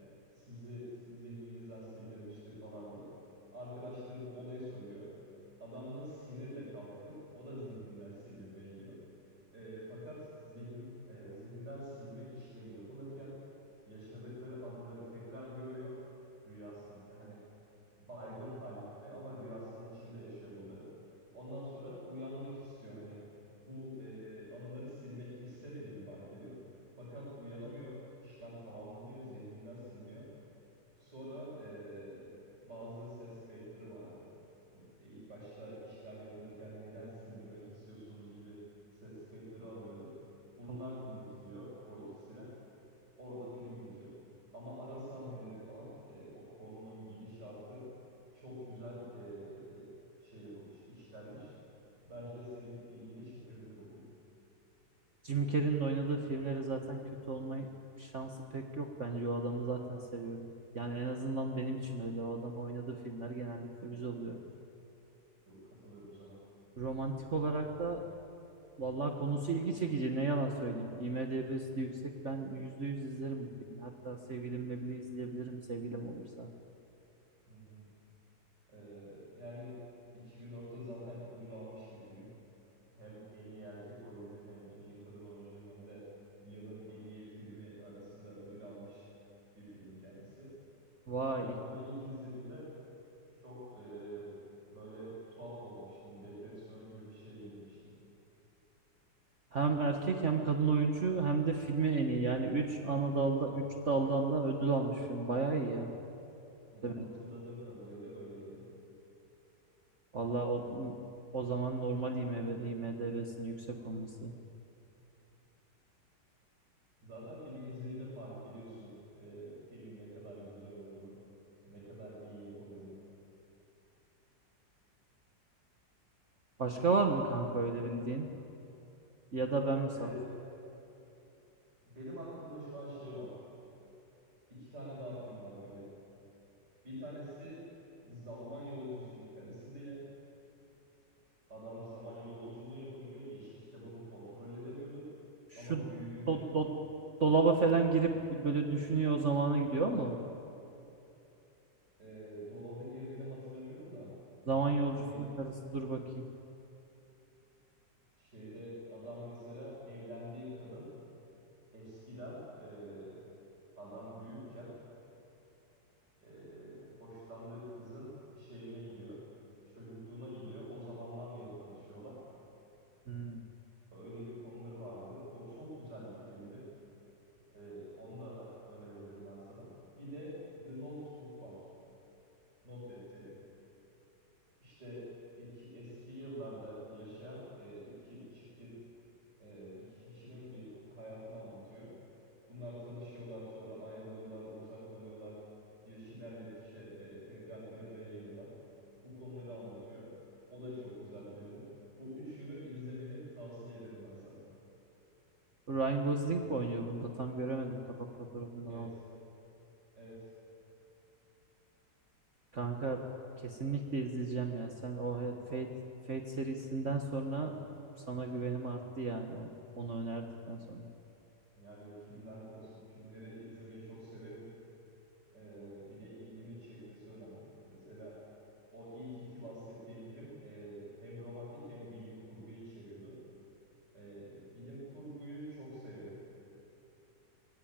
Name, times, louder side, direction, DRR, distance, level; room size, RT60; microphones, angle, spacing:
voice 1, 0.3-3.1 3.5-5.1 5.6-9.0 9.5-13.4 13.8-15.9 16.4-17.4 18.0-20.9 21.3-23.2 23.6-26.6 27.0-30.3 31.0-32.3 32.6-34.2 34.7-38.6 39.0-40.1 40.6-42.5 43.2-44.1 44.5-47.8 48.3-49.9 50.2-51.5 52.1-54.0 65.5-66.4 77.5-77.8 78.7-79.7 80.1-82.3 82.9-86.0 86.4-89.1 89.5-90.5 91.3-92.7 93.4-94.3 94.7-97.9 106.7-108.6 117.0-121.1 121.6-123.0 129.9-130.3 131.9-133.3 134.5-135.8 136.8-137.6 138.0-140.0 141.5-145.1 145.6-146.6 152.0-154.1 154.9-155.2 158.2-160.9 161.7-163.2 163.8-164.7 166.2-169.2 169.7-172.2 173.9-176.6 177.5-179.7 180.0-181.6 182.6-183.3 184.6-185.0 185.4-188.7 189.4-191.9 192.5-195.4 195.8-198.5 199.0-200.1 200.5-201.7 202.0-204.4 208.7-209.0 210.0-210.2 221.6-224.5 225.3-228.1 228.7-233.2 233.9-236.2, equal, 75° right, -7 dB, 6.6 m, -47 dB
voice 2, 55.2-57.0 57.3-57.7 58.0-60.5 60.7-64.4 66.8-68.0 68.8-76.5 91.1-91.5 99.5-105.9 106.8-107.0 110.1-111.0 111.3-114.3 126.6-128.3 129.3-130.1 145.6-145.9 146.3-146.7 147.2-150.2 154.5-156.3 173.1-173.4 205.7-208.1 208.3-208.9 212.5-213.0 213.4-215.7 216.1-217.7 218.1-219.5 219.8-220.9, right 3 dB, 45° right, 3 dB, 1.5 m, -33 dB
24.0 x 21.0 x 8.9 m, 2.9 s
omnidirectional pair, 1.9 m